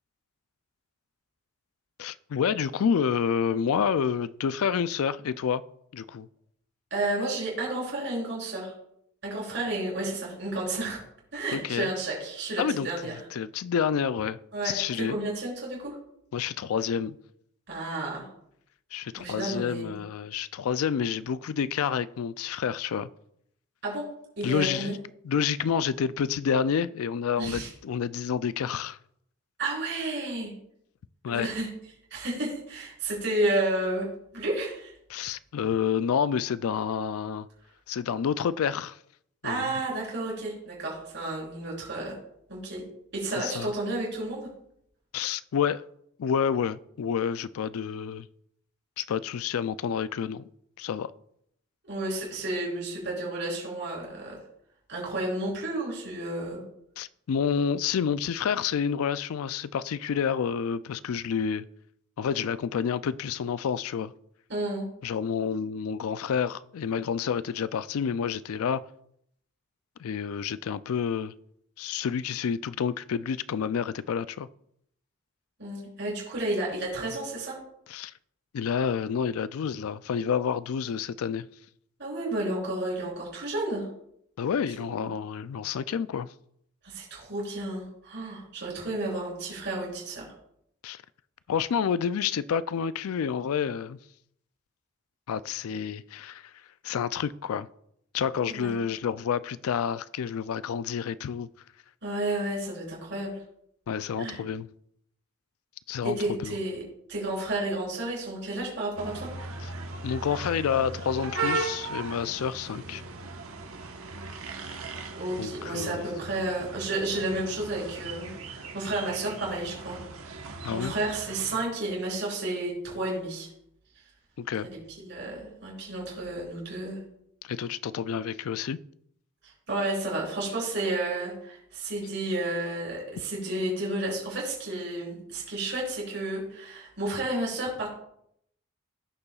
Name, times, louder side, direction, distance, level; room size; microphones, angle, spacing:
voice 1, 2.0-5.6 5.9-6.3 11.5-11.9 12.6-12.9 13.3-14.4 14.6-15.2 16.3-17.2 18.9-23.1 24.4-25.0 25.2-29.0 31.2-31.5 35.1-37.5 37.9-39.0 39.4-39.7 43.4-43.7 45.1-45.8 46.2-48.3 49.0-50.5 50.8-51.1 57.0-61.6 62.2-64.1 65.0-68.8 70.0-71.3 71.8-74.5 77.9-78.1 78.5-81.5 84.4-86.3 90.8-91.0 91.5-94.0 95.3-96.4 96.8-97.7 98.1-101.5 103.9-104.7 105.9-106.5 110.0-113.0 115.4-116.0 120.6-120.9 124.4-124.7 127.4-128.8, left 7 dB, 80° left, 0.4 m, -29 dB
voice 2, 6.9-8.7 9.2-11.0 11.3-13.1 14.5-16.0 17.7-18.3 19.2-19.9 23.8-24.1 24.4-24.9 27.4-27.7 29.6-30.5 31.3-31.7 32.1-34.9 39.4-42.2 42.5-42.8 43.1-44.5 51.8-54.4 54.9-56.6 64.5-64.9 75.6-77.6 82.0-83.9 86.8-90.3 98.5-98.7 102.0-103.3 104.2-104.4 106.0-106.8 107.1-109.3 115.1-120.0 120.7-123.5 124.6-127.0 129.4-137.9, right 2 dB, 55° right, 4.1 m, -31 dB
ambience street Pakistan Thar Desert Town Horns cars crowds, 109.0-121.6, right 3 dB, 80° right, 1.2 m, -37 dB
16.5 x 6.8 x 2.4 m
head